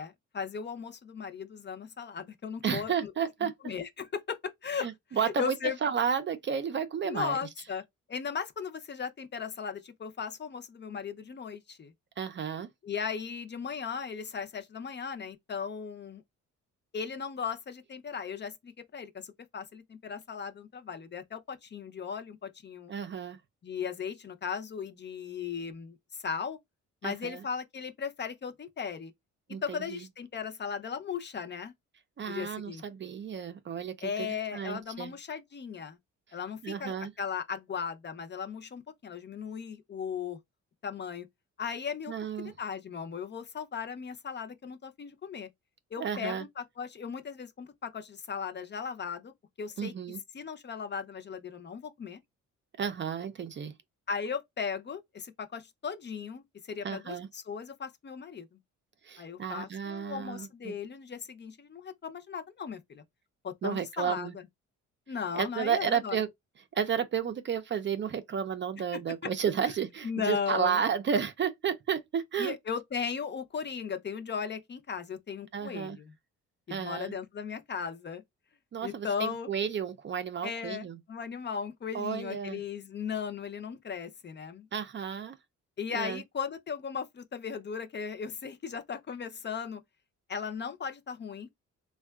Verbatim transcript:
Fazer o almoço do marido usando a salada que eu não vou não consigo comer. Bota Eu muita sempre salada que aí ele vai comer mais. Nossa, ainda mais quando você já tempera a salada, tipo, eu faço o almoço do meu marido de noite. Aham. E aí de manhã ele sai às sete da manhã, né, então, ele não gosta de temperar, eu já expliquei pra ele que é super fácil ele temperar salada no trabalho, eu dei até o potinho de óleo, um potinho Aham. de azeite no caso e de sal, mas ele Aham. fala que ele prefere que eu tempere. Então quando a gente Entendi. tempera a salada ela murcha, né, no dia Ah, não seguinte. sabia. Olha que É, ela dá uma interessante. murchadinha, ela não fica Aham. aquela aguada, mas ela murcha um pouquinho, ela diminui o o tamanho. Aí é minha Não. oportunidade meu amor, eu vou salvar a minha salada que eu não tô a fim de comer. Eu pego um Aham. pacote eu muitas vezes compro um pacote de salada já lavado, porque eu sei que Uhum. se não estiver lavado na geladeira eu não vou comer. Aham, entendi. Aí eu pego esse pacote todinho, que seria pra duas Aham. pessoas, eu faço para o meu marido. Aí eu faço o Ah. almoço dele, no dia seguinte ele não reclama de nada não minha filha, Não potão de reclama? salada. Não, Essa não, era ele era a adora. per essa era a pergunta que eu ia fazer, não reclama não da da quantidade de Não. salada? E eu tenho o coringa, eu tenho o Jolly aqui em casa, eu tenho um Aham. coelho, que mora Aham. dentro da minha casa. Nossa, você tem um Então coelho, um um animal é, coelho? um animal, um coelhinho, Olha. aqueles nano, ele não cresce, né. Aham. E Hã. aí quando tem alguma fruta, verdura que, eh, eu sei que já tá começando, ela não pode estar ruim,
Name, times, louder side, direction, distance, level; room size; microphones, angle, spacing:
voice 1, 0.0-3.1 3.4-4.9 5.2-5.8 7.0-7.8 8.1-11.9 12.8-16.2 16.9-22.9 23.6-26.6 27.0-29.1 29.6-31.7 32.3-32.8 34.0-36.0 36.3-40.4 40.8-41.3 41.6-45.5 45.9-49.3 49.6-49.9 50.3-52.2 54.1-58.6 59.2-63.0 63.4-64.5 65.1-66.2 68.9-69.3 70.0-70.8 72.4-76.1 76.7-78.2 78.8-79.5 80.4-84.7 85.8-89.8 90.3-91.5, left 6 dB, 35° left, 0.6 m, -37 dB
voice 2, 2.6-3.5 4.8-5.5 5.8-7.5 12.2-12.7 22.9-23.4 27.0-27.4 29.5-30.1 32.2-34.1 34.5-35.1 36.6-37.1 42.1-42.5 46.0-46.4 49.8-50.2 52.8-53.8 56.8-57.3 59.0-60.7 63.6-64.3 65.3-66.3 66.7-72.5 75.5-76.0 76.7-77.1 78.7-81.0 81.9-82.6 84.7-85.4 85.9-86.2, right 7 dB, 40° right, 0.5 m, -32 dB
3.4 x 2.3 x 2.3 m
cardioid pair, 90°, 30 cm